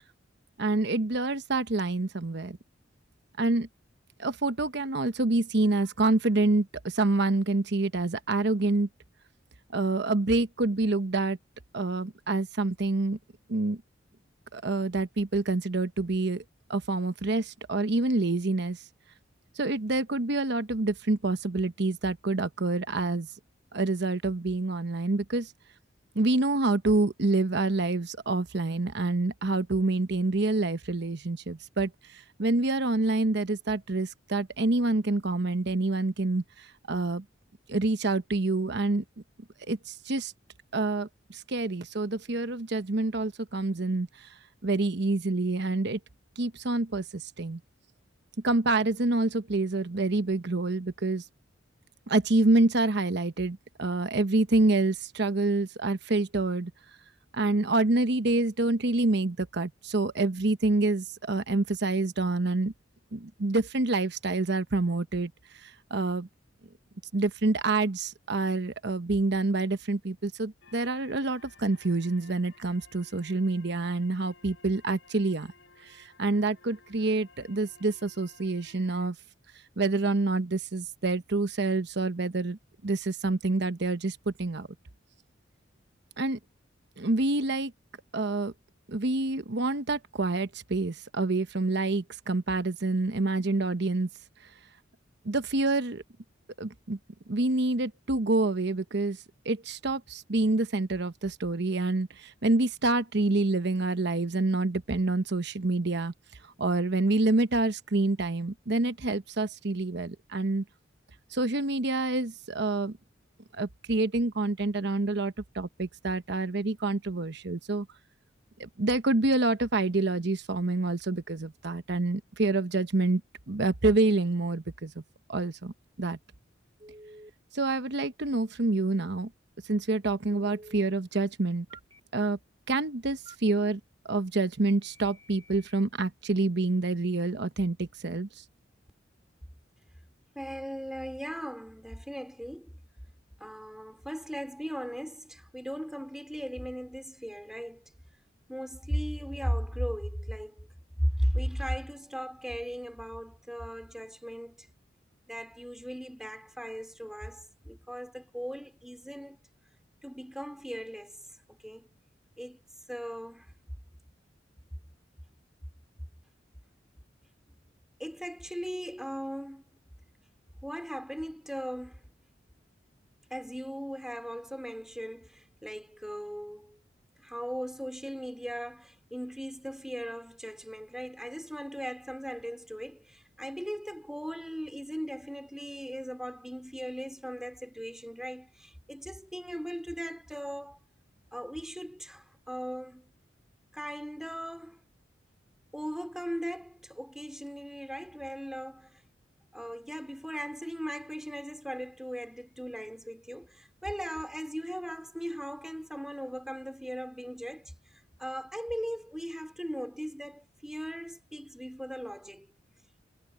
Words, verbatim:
and it blurs that line somewhere. And a photo can also be seen as confident, someone can see it as arrogant. Uh, a break could be looked at uh, as something mm, uh, that people consider to be a form of rest or even laziness. So it there could be a lot of different possibilities that could occur as a result of being online, because we know how to live our lives offline and how to maintain real life relationships. But when we are online, there is that risk that anyone can comment, anyone can uh, reach out to you, and it's just uh, scary. So the fear of judgment also comes in very easily, and it keeps on persisting. Comparison also plays a very big role because achievements are highlighted, uh, everything else, struggles are filtered, and ordinary days don't really make the cut. So everything is uh, emphasized on, and different lifestyles are promoted. Uh, Different ads are uh, being done by different people. So there are a lot of confusions when it comes to social media and how people actually are, and that could create this disassociation of whether or not this is their true selves or whether this is something that they are just putting out. And we like uh, we want that quiet space away from likes, comparison, imagined audience. The fear, uh, we need it to go away because it stops being the center of the story. And when we start really living our lives and not depend on social media, or when we limit our screen time, then it helps us really well. And social media is uh, uh, creating content around a lot of topics that are very controversial. So there could be a lot of ideologies forming also because of that, and fear of judgment uh, prevailing more because of also that. So I would like to know from you now, since we are talking about fear of judgment, uh, can this fear of judgment stop people from actually being their real, authentic selves? Well, uh, yeah, definitely. Uh, first, let's be honest. We don't completely eliminate this fear, right? Mostly, we outgrow it. Like, we try to stop caring about the judgment that usually backfires to us because the goal isn't to become fearless, okay? It's uh, it's actually uh, what happened. It uh, as you have also mentioned, like uh, how social media increase the fear of judgment, right? I just want to add some sentence to it. I believe the goal isn't definitely is about being fearless from that situation, right? It's just being able to that uh, uh, we should uh, kind of overcome that occasionally, right? Well, uh, uh, yeah, before answering my question, I just wanted to add the two lines with you. Well, uh, as you have asked me, how can someone overcome the fear of being judged? Uh, I believe we have to notice that fear speaks before the logic.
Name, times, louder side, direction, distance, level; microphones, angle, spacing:
voice 1, 0.6-2.6 3.4-3.7 4.2-8.9 9.7-11.4 11.7-13.2 13.5-13.8 14.5-16.4 16.7-18.8 19.6-23.3 23.7-25.5 26.1-31.9 32.4-37.2 37.7-39.0 39.7-40.3 40.7-44.1 44.6-46.0 46.4-47.6 48.4-51.2 52.1-56.7 57.3-62.7 63.1-65.3 65.6-66.3 67.1-75.5 75.8-79.2 79.8-84.7 86.2-86.4 87.0-87.7 88.1-88.5 88.9-94.1 95.2-96.0 96.6-97.0 97.3-99.2 99.4-106.1 106.6-110.6 111.3-112.9 113.6-117.9 118.6-123.2 123.5-125.0 125.3-125.7 126.0-126.2 127.5-129.3 129.7-131.7 132.1-132.4 132.7-133.8 134.1-138.3, right 2 dB, 65° right, 1.0 m, -27 dB
sound 1, 70.6-79.1, left 4 dB, 75° left, 7.5 m, -57 dB
Telephone, 126.8-127.3 130.3-130.8 131.7-132.0 133.2-133.6 134.8-135.8, right 1 dB, 30° right, 5.4 m, -51 dB
voice 2, 140.4-142.7 143.4-147.8 148.5-150.7 151.0-154.7 155.3-159.4 160.0-161.9 162.4-162.6 162.9-163.5 168.0-169.6 170.6-172.0 173.3-176.8 177.2-190.8 191.3-193.1 193.7-194.8 195.7-199.0 199.5-212.5, equal, 5° right, 3.6 m, -38 dB
head